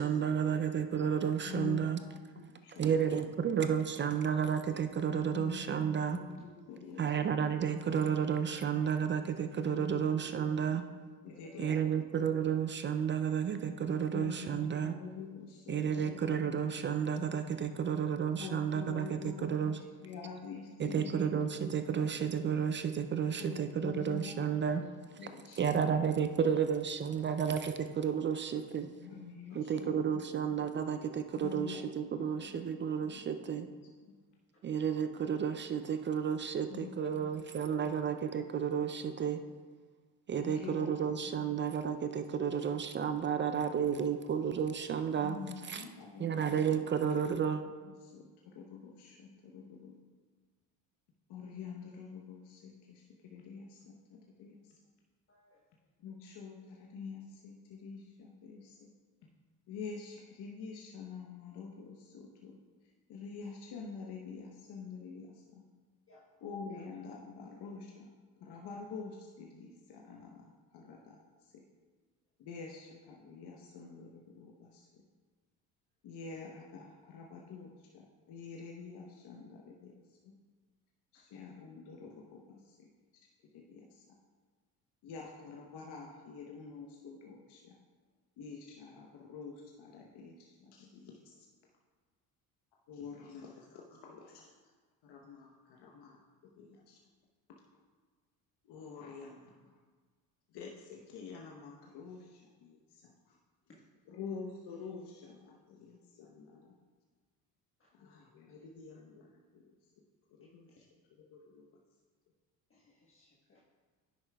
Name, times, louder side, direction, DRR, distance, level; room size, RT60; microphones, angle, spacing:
voice 1, 0.0-2.0 2.7-6.2 7.0-10.8 11.6-14.9 15.7-19.8 20.8-24.8 25.6-28.9 29.5-33.7 34.6-39.4 40.3-45.4 45.6-45.8 46.2-47.6, right 7 dB, 25° right, 9 dB, 0.4 m, -32 dB
voice 2, 1.5-3.1 5.2-5.8 6.1-7.0 9.7-10.3 10.7-10.8 11.2-11.8 14.1-16.6 18.3-21.4 22.0-22.1 23.4-24.9 25.2-25.6 25.9-26.0 29.0-30.2 31.4-31.8 32.1-32.7 33.1-33.2 36.7-37.4 37.8-37.9 38.3-38.4 40.4-41.1 41.4-41.6 45.2-46.6 47.3-47.4 48.0-50.0 51.3-54.8 56.0-58.9 59.7-62.6 63.1-65.6 66.4-68.1 68.4-71.2 72.4-74.9 76.0-79.9 81.1-82.9 83.1-83.3 83.5-84.0 85.0-87.8 88.4-91.3 92.9-94.5 95.0-96.2 96.5-97.0 98.7-99.5 100.5-103.3 104.1-106.8 107.9-109.3 109.5-109.7 110.4-110.7 111.2-111.6, left 5 dB, 60° left, -1 dB, 1.0 m, -47 dB
voice 3, 2.7-3.2 6.7-7.3 11.3-12.0 15.7-16.2 22.3-22.4 29.5-29.6 34.5-34.6 55.3-55.6 66.1-66.3 66.7-66.9 72.7-72.8 81.1-81.3 103.7-103.8 107.8-107.9 108.5-108.7 110.4-110.5 110.8-110.9 112.7-113.6, left 2 dB, 30° left, -4 dB, 1.3 m, -61 dB
9.9 x 7.1 x 2.3 m, 1.4 s
hypercardioid pair, 70°, 46 cm